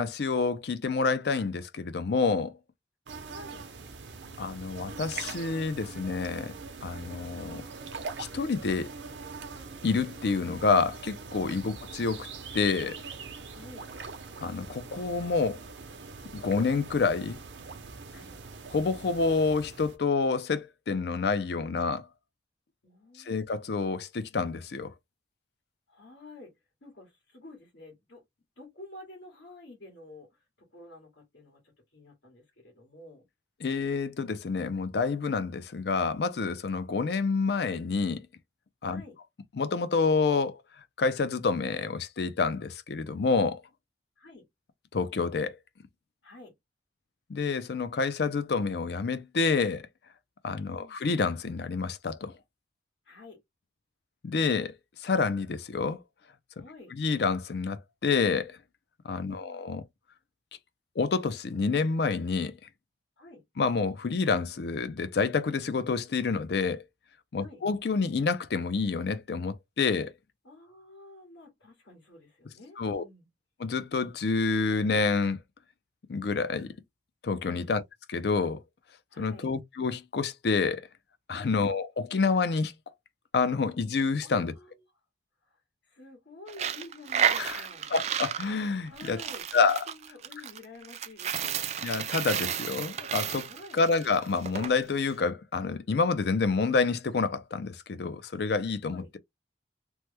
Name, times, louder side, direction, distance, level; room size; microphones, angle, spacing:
voice 1, 0.0-2.6 4.4-6.5 6.8-7.6 8.2-8.9 9.8-12.3 12.5-13.0 14.4-15.6 16.3-17.4 18.7-22.1 23.2-24.9 33.6-38.3 38.8-39.0 39.6-40.6 41.0-43.6 44.9-45.6 47.3-49.9 50.4-52.3 54.2-54.7 55.0-56.0 56.9-58.6 59.0-59.8 61.0-62.6 63.6-66.8 67.3-70.1 72.8-73.0 73.6-75.4 76.1-76.7 77.2-77.8 78.1-78.6 79.2-80.9 81.3-82.7 83.3-84.5 87.4-87.6 87.9-89.2 89.5-89.8 91.8-99.2, left 4 dB, 60° left, 0.4 m, -28 dB
sound 1, 3.1-20.0, right 4 dB, 75° right, 0.7 m, -43 dB
voice 2, 3.2-3.7 11.7-11.8 13.5-13.9 18.1-18.3 22.8-23.5 25.9-26.5 26.8-28.2 28.6-30.4 30.7-31.6 31.9-33.2 38.9-39.2 44.2-44.4 46.2-46.5 50.7-51.0 53.0-53.4 56.5-56.9 59.3-59.6 63.2-63.4 67.4-67.6 70.4-73.3 77.4-77.7 79.1-79.5 81.3-81.5 84.2-84.8 85.4-87.9 88.9-91.7 93.5-93.8 98.9-99.1, left 2 dB, 80° left, 1.5 m, -50 dB
Coin (dropping), 86.5-94.7, right 9 dB, 35° right, 0.3 m, -32 dB
3.0 x 2.1 x 3.2 m
head